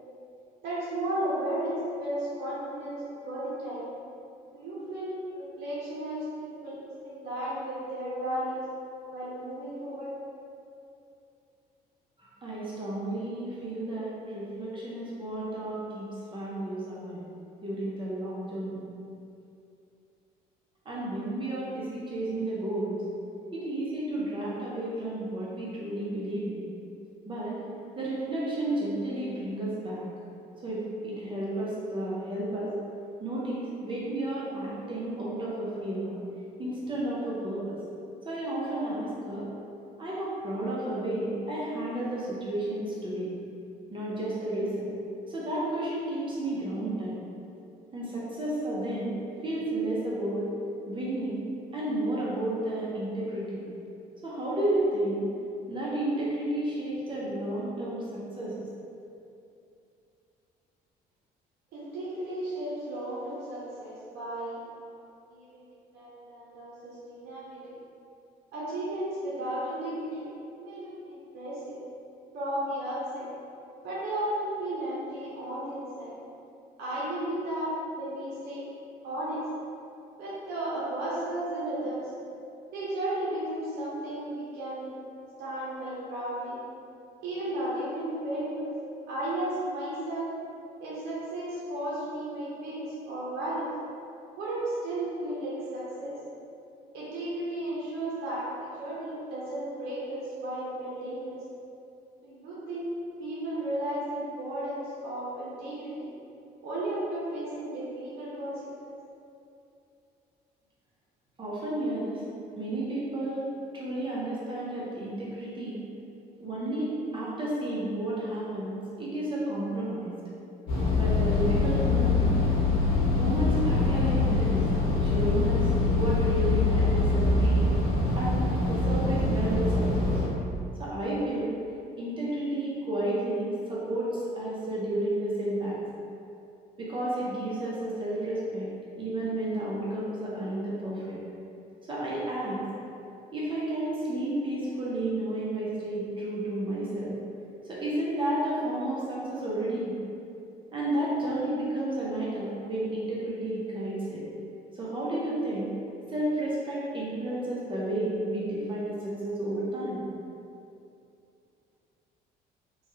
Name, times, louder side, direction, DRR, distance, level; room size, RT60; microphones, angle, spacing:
voice 1, 0.6-3.8 4.5-8.6 9.1-10.1 61.7-65.0 65.3-65.7 65.9-67.7 68.5-70.3 70.5-71.8 72.3-73.3 73.8-76.1 76.8-78.7 79.0-79.5 80.2-82.1 82.7-84.9 85.4-86.6 87.2-88.7 89.1-90.3 90.8-93.7 94.4-96.2 96.9-101.4 102.2-102.9 103.2-106.1 106.6-109.2, right 1 dB, 70° right, -8 dB, 0.7 m, -34 dB
voice 2, 12.2-16.1 16.3-17.2 17.6-18.8 20.8-23.0 23.5-26.6 27.3-27.6 28.0-30.1 30.6-32.7 33.2-36.1 36.6-37.8 38.2-39.5 40.0-43.3 43.9-44.9 45.3-47.1 47.9-49.1 49.4-50.5 50.9-51.4 51.7-53.6 54.2-55.3 55.7-58.6 111.4-112.2 112.6-113.4 113.7-115.9 116.4-120.1 121.0-122.4 123.2-124.6 125.0-127.7 128.2-130.2 130.8-131.5 131.9-135.8 136.8-138.7 139.0-141.2 141.9-142.7 143.3-147.2 147.7-149.9 150.7-154.2 154.7-155.7 156.1-160.0, right 1 dB, 30° right, -6 dB, 0.6 m, -32 dB
sound 1, 120.7-130.3, left 3 dB, 65° left, 0.9 m, -24 dB
3.0 x 2.2 x 2.8 m, 2.6 s
cardioid pair, 110°, 17 cm